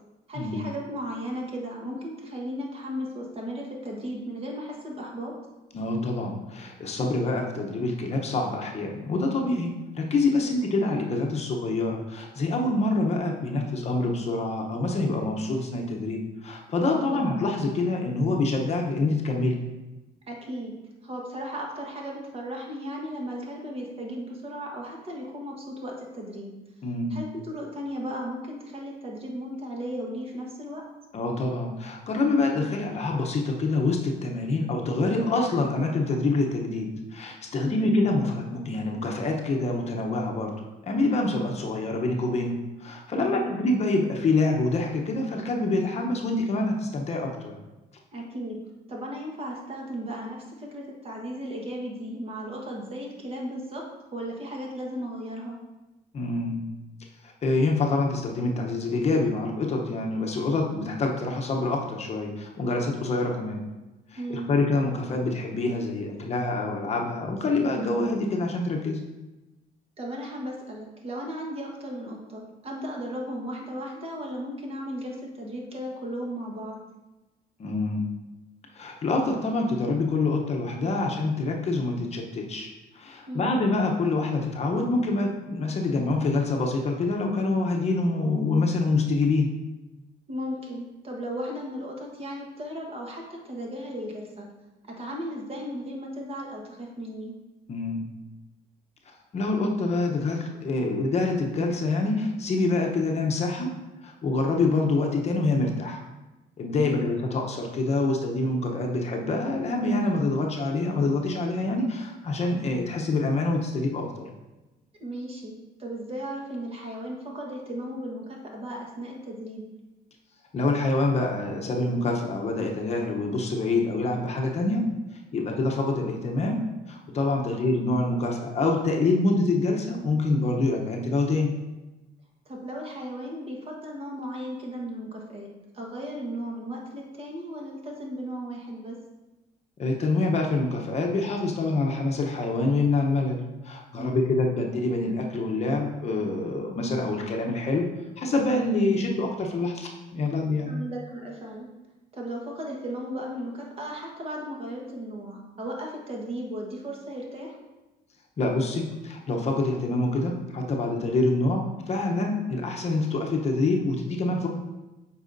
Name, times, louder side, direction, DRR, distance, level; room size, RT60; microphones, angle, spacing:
voice 1, 0.3-5.3 10.4-10.6 16.9-17.2 20.3-20.7 21.0-26.5 27.1-30.9 37.6-37.9 43.2-43.5 48.1-48.6 48.9-55.6 64.2-64.5 70.0-76.8 83.3-83.6 90.3-94.5 94.9-97.3 106.7-107.1 115.0-119.6 127.5-127.6 132.4-135.5 135.7-139.0 144.0-144.3 150.6-151.7 152.1-157.5, equal, 35° right, -1 dB, 1.4 m, -35 dB
voice 2, 5.7-19.6 26.8-27.2 31.1-40.5 40.8-47.5 56.1-56.7 57.4-63.6 64.1-69.0 77.6-78.1 78.7-82.7 82.9-89.5 97.7-98.1 99.3-103.7 104.0-106.0 106.6-114.3 120.5-124.9 125.3-126.6 126.9-131.5 139.8-147.9 148.2-150.7 158.4-164.5, left 2 dB, 40° left, 1 dB, 0.8 m, -26 dB
8.0 x 4.8 x 2.6 m, 1.1 s
cardioid pair, 110°, 17 cm